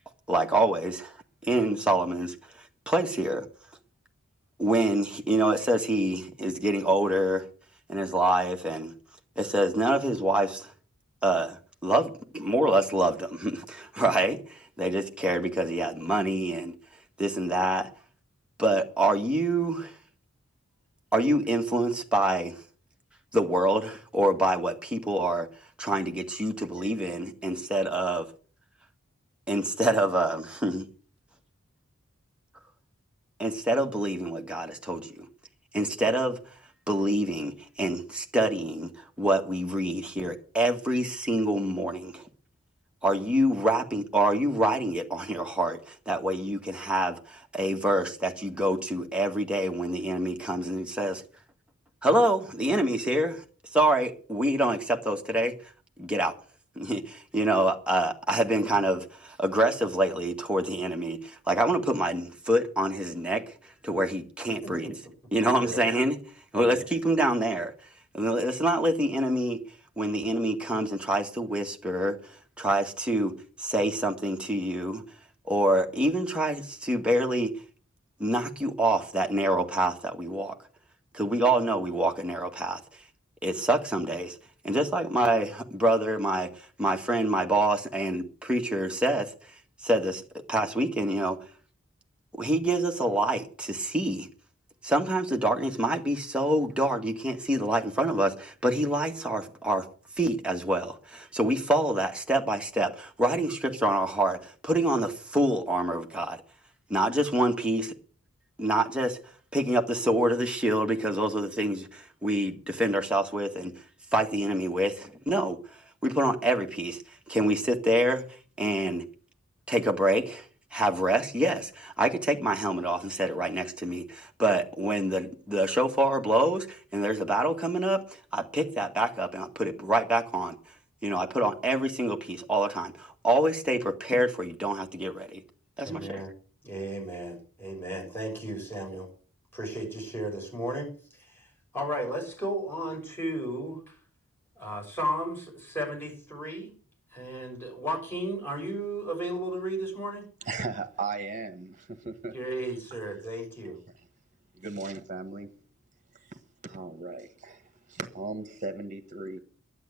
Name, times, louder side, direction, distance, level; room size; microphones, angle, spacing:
voice 1, 0.3-1.1 1.4-2.3 2.9-3.4 4.6-7.4 7.9-8.9 9.4-10.7 11.2-16.7 17.2-17.9 18.6-19.9 21.1-22.6 23.3-25.5 25.8-28.3 29.5-30.9 33.4-35.2 35.7-36.4 36.9-38.9 39.2-42.2 43.0-51.2 52.0-53.4 53.7-55.5 56.0-56.3 56.8-63.4 63.8-64.9 65.3-66.2 66.5-67.7 68.1-69.6 70.0-72.2 72.6-75.0 75.5-77.5 78.2-80.5 81.1-82.8 83.4-84.3 84.6-86.5 86.8-89.3 89.8-90.2 90.5-91.4 92.3-94.3 94.8-99.8 100.2-106.4 106.9-107.9 108.6-109.2 109.5-113.7 114.1-115.6 116.0-117.0 117.3-118.2 118.6-119.0 119.7-120.4 120.7-128.0 128.3-130.5 131.0-135.4 135.8-136.2, right 1 dB, 5° right, 1.8 m, -26 dB
voice 2, 64.5-64.9 65.6-65.8 66.5-66.8 135.8-136.3 136.6-139.1 139.5-143.9 144.6-146.7 147.1-150.3 152.3-153.8, right 1 dB, 10° left, 6.7 m, -34 dB
voice 3, 150.4-152.4 153.6-153.8 154.5-155.5 156.3-157.6 157.9-159.4, right 4 dB, 35° right, 1.5 m, -36 dB
11.5 x 9.7 x 8.1 m
head